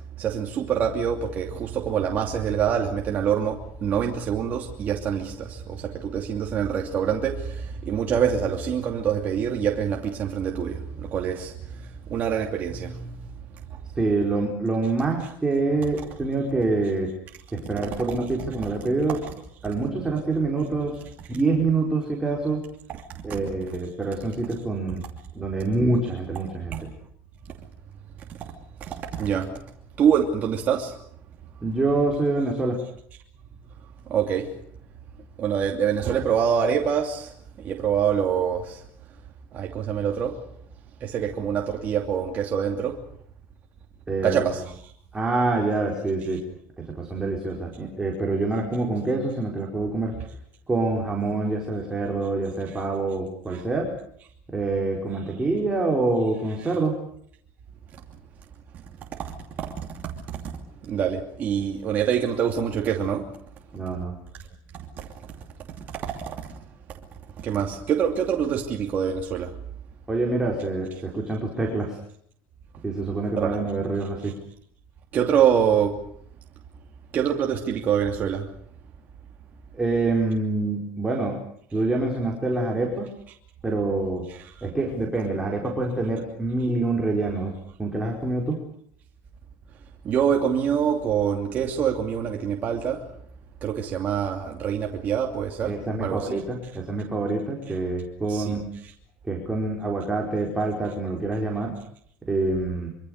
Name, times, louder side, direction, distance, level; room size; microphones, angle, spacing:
voice 1, 0.2-13.2 13.7-13.8 18.6-18.7 23.3-23.4 26.7-26.8 28.3-28.5 28.8-29.6 30.0-30.9 34.1-34.5 35.4-37.3 37.6-38.8 39.5-40.4 41.0-43.0 44.2-44.7 52.7-52.8 53.5-53.6 59.2-59.3 59.6-60.4 60.8-63.4 65.0-65.1 66.0-66.6 67.4-69.5 73.4-73.6 75.1-76.0 77.1-78.5 84.3-84.5 90.0-93.1 93.6-96.4 98.3-98.6, right 8 dB, 35° right, 2.8 m, -25 dB
voice 2, 13.9-17.1 17.5-19.2 19.6-21.0 21.3-22.6 23.2-25.0 25.3-26.8 31.6-32.8 44.1-44.5 45.1-46.4 46.9-50.1 50.7-53.9 54.5-56.9 63.7-64.1 70.1-72.0 72.8-74.3 79.7-81.4 81.7-83.1 83.6-84.2 84.6-87.5 87.8-88.5 95.6-98.7 99.3-101.7 102.3-102.9, right 3 dB, 10° right, 4.9 m, -26 dB
25.5 x 25.0 x 6.6 m
cardioid pair, 150°, 5 cm